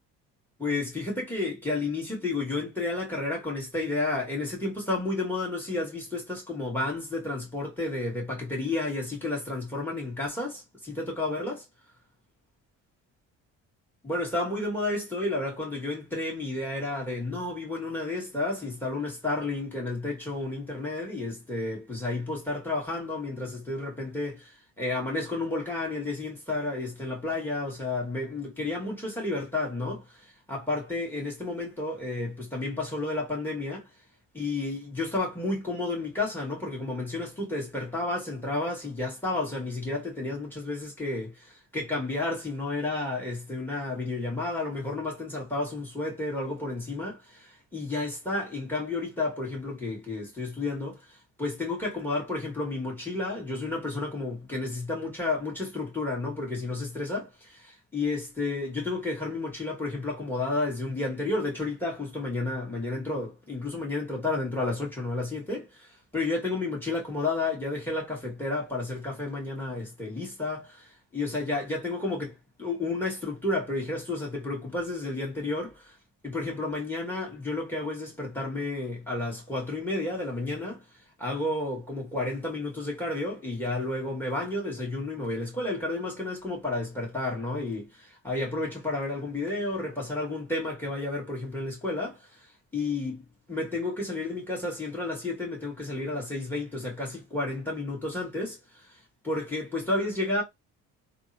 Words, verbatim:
Pues fíjate que, que al inicio te digo, yo entré a la carrera con esta idea, en ese tiempo estaba muy de moda, no sé si has visto estas como vans de transporte de, de paquetería y así que las transforman en casas, ¿sí te ha tocado verlas? Bueno, estaba muy de moda esto y la verdad cuando yo entré mi idea era de, no, vivo en una de estas, instalo un Starlink en el techo, un internet y este, pues ahí puedo estar trabajando mientras estoy de repente, eh, amanezco en un volcán y el día siguiente estar este, en la playa, o sea, me, me- quería mucho esa libertad, ¿no? Aparte, en este momento, eh, pues también pasó lo de la pandemia y yo estaba muy cómodo en mi casa, ¿no? Porque como mencionas tú, te despertabas, entrabas y ya estaba, o sea, ni siquiera te tenías muchas veces que que cambiar si no era este, una videollamada, a lo mejor nomás te ensartabas un suéter o algo por encima y ya está. En cambio ahorita, por ejemplo, que, que estoy estudiando, pues tengo que acomodar, por ejemplo, mi mochila. Yo soy una persona como que necesita mucha, mucha estructura, ¿no? Porque si no se estresa. Y este, yo tengo que dejar mi mochila, por ejemplo, acomodada desde un día anterior. De hecho, ahorita, justo mañana, mañana entro, incluso mañana entro tarde, entro a las ocho no a las siete. Pero yo ya tengo mi mochila acomodada, ya dejé la cafetera para hacer café mañana, este, lista. Y, o sea, ya, ya tengo como que una estructura, pero dijeras tú, o sea, te preocupas desde el día anterior. Y, por ejemplo, mañana yo lo que hago es despertarme a las cuatro y media de la mañana. Hago como cuarenta minutos de cardio y ya luego me baño, desayuno y me voy a la escuela. El cardio más que nada es como para despertar, ¿no? Y ahí aprovecho para ver algún video, repasar algún tema que vaya a ver, por ejemplo, en la escuela. Y me tengo que salir de mi casa, si entro a las siete me tengo que salir a las seis veinte, o sea, casi cuarenta minutos antes, porque pues todavía es llegar.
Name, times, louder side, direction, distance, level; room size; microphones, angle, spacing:
voice 1, 0.6-11.6 14.0-33.9 34.3-76.0 76.2-80.8 81.2-92.5 92.7-98.9 99.2-100.4, left 2 dB, 5° left, 1.7 m, -31 dB
3.4 x 2.1 x 2.7 m
cardioid pair, 95°, 35 cm